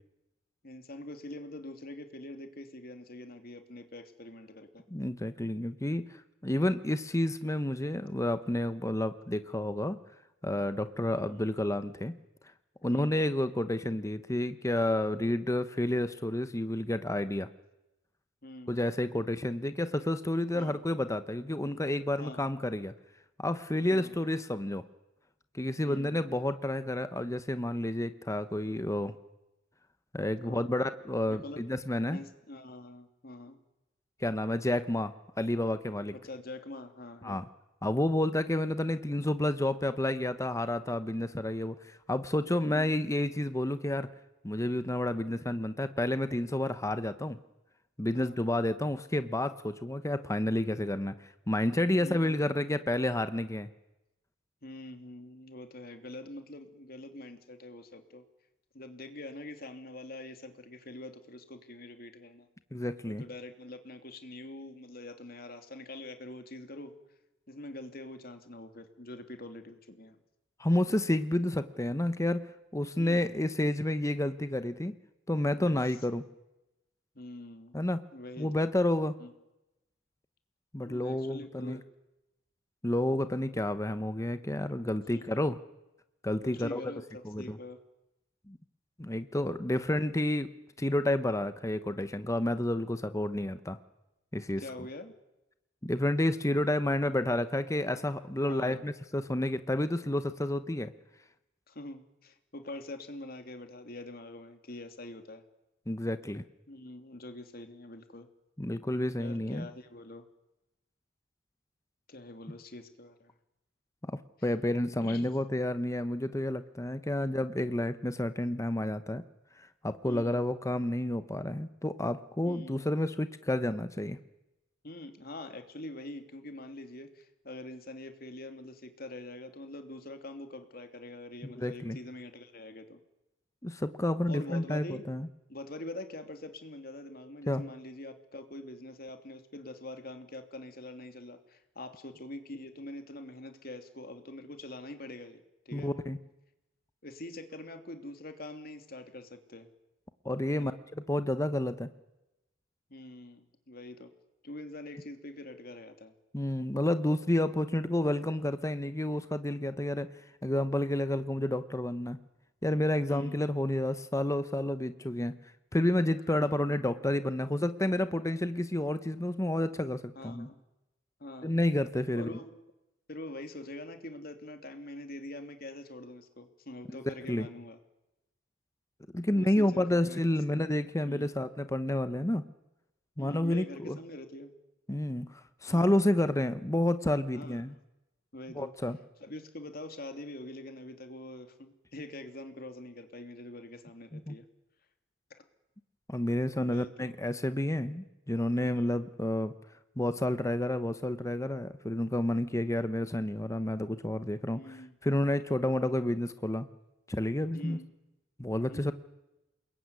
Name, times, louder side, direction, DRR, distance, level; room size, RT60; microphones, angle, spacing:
voice 1, 0.6-4.8 11.2-11.5 12.9-13.2 18.4-18.8 20.5-20.8 22.2-22.5 23.9-24.1 25.8-26.2 30.5-30.7 31.2-31.6 32.1-33.6 36.1-37.4 42.7-42.9 48.1-48.5 52.0-52.4 54.6-58.2 58.7-62.5 63.1-66.9 67.5-70.2 73.0-73.4 75.6-76.0 77.1-77.8 78.1-78.5 79.2-79.3 80.8-81.9 85.1-85.4 86.4-87.8 94.6-95.1 98.4-98.9 101.7-105.4 106.7-108.3 109.2-110.2 112.1-113.3 115.0-115.3 120.0-120.4 122.4-122.8 124.8-133.0 134.3-135.0 135.5-145.9 147.0-149.7 150.5-150.8 152.9-154.1 154.4-156.1 163.1-163.4 166.4-166.5 170.2-170.6 171.2-171.6 172.1-172.6 173.1-177.8 179.3-180.2 180.5-180.6 181.0-181.3 183.2-184.5 185.7-185.9 187.3-187.6 188.3-188.7 189.2-194.5 195.3-195.4 196.5-197.1 198.7-199.0 204.5-204.9 207.5-207.9 208.7-208.9, left 1 dB, 50° left, 7 dB, 2.9 m, -44 dB
voice 2, 4.9-10.0 10.4-12.1 12.8-17.5 18.7-22.9 23.4-24.8 25.5-29.1 30.1-32.2 34.2-36.1 37.2-37.4 37.8-44.1 44.4-47.4 48.0-53.7 62.7-63.2 70.6-74.9 75.3-76.3 77.7-78.0 78.4-79.2 80.7-81.8 82.8-85.6 86.2-86.8 87.2-87.6 88.5-88.6 89.0-90.5 90.8-93.8 94.3-94.6 95.8-100.9 105.9-106.4 108.6-109.7 114.0-119.2 119.6-124.2 131.4-132.0 133.6-135.3 137.5-137.6 145.7-146.2 150.2-150.7 151.1-151.9 156.3-160.1 160.4-162.2 162.6-165.4 165.7-170.5 171.4-172.4 177.3-177.5 179.1-182.4 183.2-184.0 184.9-187.7 188.6-189.0 194.1-194.3 196.1-199.5 200.0-204.8 205.0-206.7 207.1-207.8 208.4-208.9, left 1 dB, 15° left, 11 dB, 0.9 m, -30 dB
28.0 x 22.0 x 9.7 m, 0.94 s
head